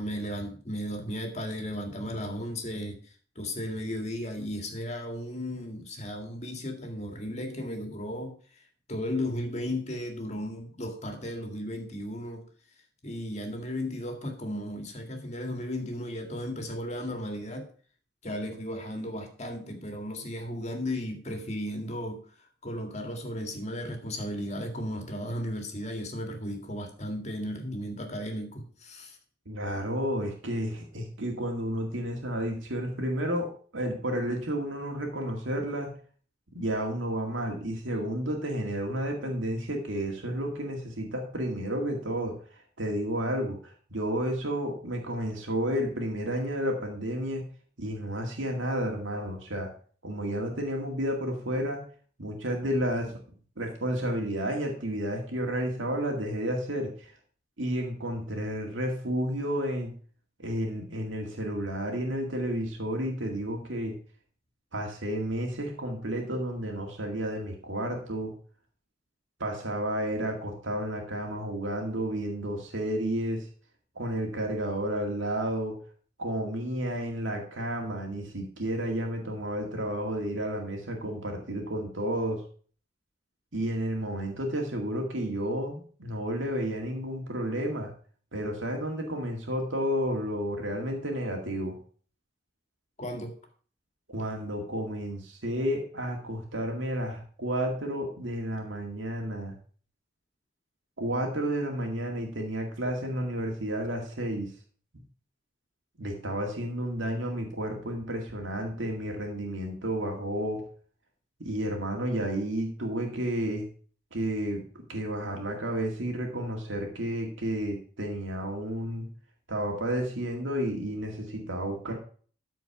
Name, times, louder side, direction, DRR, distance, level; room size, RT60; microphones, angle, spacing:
voice 1, 0.0-3.0 3.4-8.3 8.9-12.5 13.0-17.7 18.2-22.2 22.6-29.2 93.0-93.3, left 1 dB, 35° left, 4 dB, 2.0 m, -35 dB
voice 2, 29.5-35.9 36.5-47.4 47.8-49.7 50.0-51.8 52.2-53.1 53.6-57.1 57.6-59.9 60.4-63.9 64.7-68.3 69.4-73.5 74.0-75.8 76.2-82.4 83.5-87.9 88.3-91.7 94.1-99.5 101.0-104.5 106.0-110.6 111.4-113.7 114.1-114.6 114.9-119.1 119.5-121.9, equal, 85° right, 2 dB, 2.1 m, -31 dB
13.5 x 4.7 x 5.9 m, 0.43 s
head